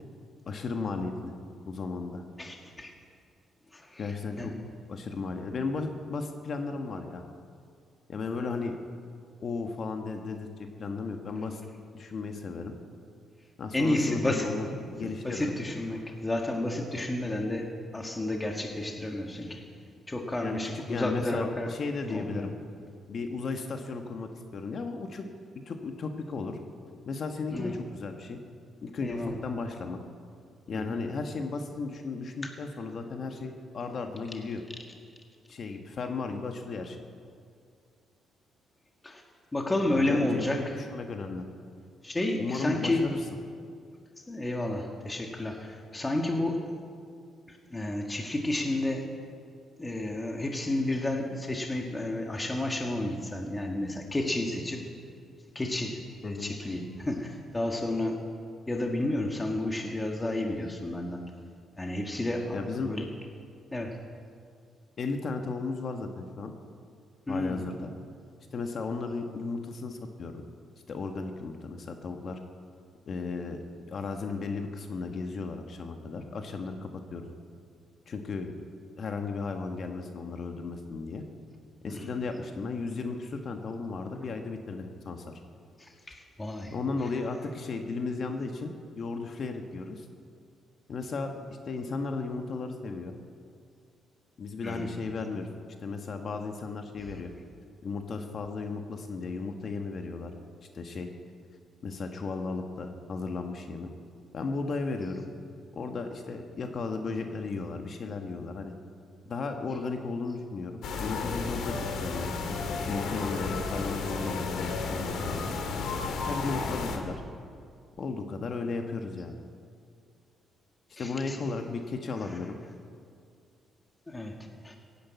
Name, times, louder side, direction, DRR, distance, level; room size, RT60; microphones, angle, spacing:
voice 1, 0.5-1.3 1.6-2.2 4.0-4.5 4.9-7.2 8.1-8.8 9.4-10.5 10.8-11.6 11.9-12.7 13.6-14.7 14.9-15.5 20.4-20.6 20.9-22.5 23.1-25.3 25.6-26.6 27.1-28.4 28.8-30.0 30.7-34.6 35.5-37.0 39.9-40.5 40.9-41.5 42.4-43.1 56.2-56.5 62.5-62.9 65.0-66.5 67.3-67.9 68.5-70.4 70.9-72.4 73.1-77.3 78.1-78.5 79.0-81.2 81.8-85.3 86.7-90.1 90.9-93.1 94.4-95.5 95.8-97.3 97.8-100.3 100.6-101.1 101.8-103.9 104.3-105.3 105.7-108.7 109.3-110.7 111.0-112.6 112.9-115.5 116.2-117.2 118.0-119.4 121.0-122.6, left 4 dB, 50° left, 5 dB, 1.3 m, -35 dB
voice 2, 2.4-2.9 3.7-4.5 13.7-14.6 14.9-19.6 20.1-21.7 22.1-22.4 27.5-27.8 29.0-29.4 30.7-31.0 39.0-39.2 39.5-40.8 42.0-43.1 44.2-46.6 47.5-49.2 49.8-54.9 55.5-58.3 58.7-61.2 61.8-63.0 63.7-64.0 67.3-67.6 81.8-82.1 85.8-86.7 94.6-94.9 121.0-121.4 122.1-122.4 124.1-124.8, left 1 dB, 15° left, 2 dB, 1.7 m, -31 dB
sound 1, 110.8-117.0, left 4 dB, 75° left, 2.0 m, -32 dB
16.0 x 10.0 x 8.3 m, 2.3 s
cardioid pair, 90°, 0 cm